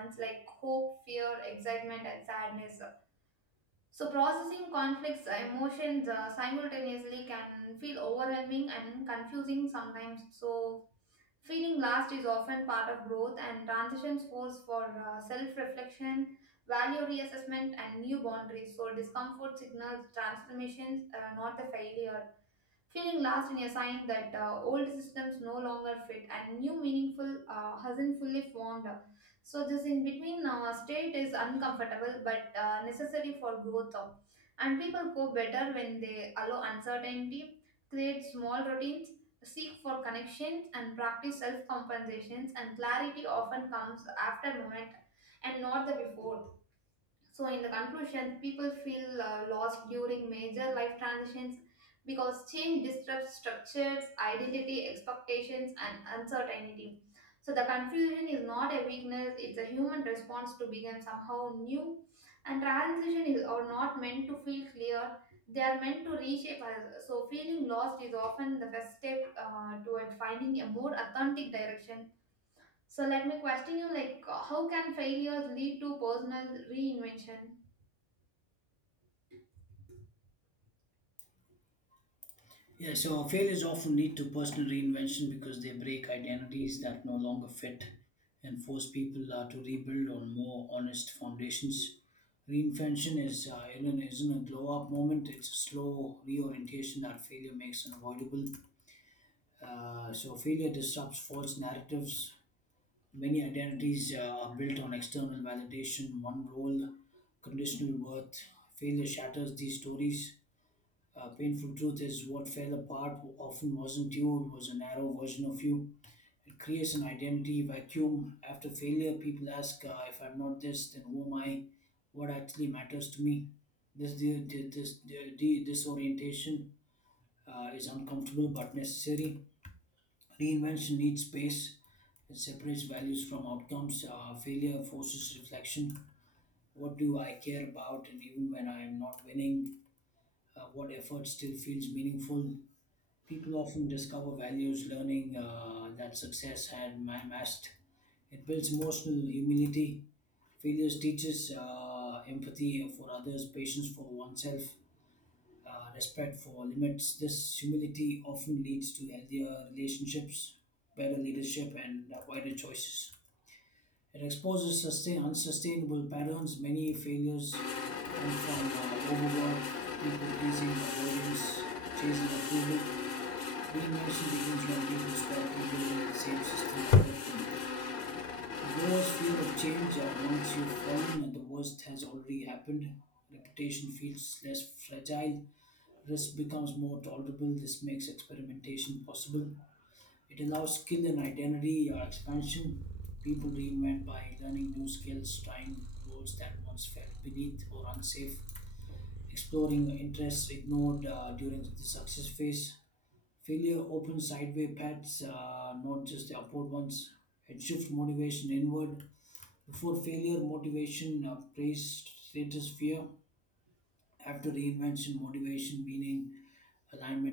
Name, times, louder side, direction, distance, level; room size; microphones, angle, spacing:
voice 1, 0.0-3.0 3.9-10.8 11.4-16.4 16.7-22.3 22.9-29.1 29.5-34.2 34.6-37.5 37.9-46.5 47.3-51.5 51.8-72.0 72.9-77.6 79.3-79.4 79.9-80.0 168.1-168.2 185.9-186.0 198.9-199.0, right 3 dB, 65° right, 1.7 m, -36 dB
voice 2, 82.5-87.9 88.4-92.0 92.5-98.6 98.9-99.1 99.6-102.4 103.1-107.0 107.4-110.3 111.1-121.7 122.1-123.5 123.9-126.7 127.5-129.5 130.4-131.9 132.3-136.1 136.8-139.8 140.5-142.7 143.3-147.7 148.3-150.1 150.6-154.8 155.5-160.6 161.0-163.2 163.5-163.6 164.1-167.7 168.1-172.9 173.7-177.6 178.0-178.2 178.6-183.0 183.3-185.8 186.0-189.6 189.9-192.8 193.2-202.8 203.4-207.2 207.5-213.2 214.2-217.3, equal, 10° left, 0.3 m, -37 dB
sound 1, 167.5-181.2, left 5 dB, 55° left, 0.9 m, -35 dB
Purr, 191.9-202.3, right 1 dB, 50° right, 0.6 m, -44 dB
6.1 x 2.3 x 3.6 m
omnidirectional pair, 1.3 m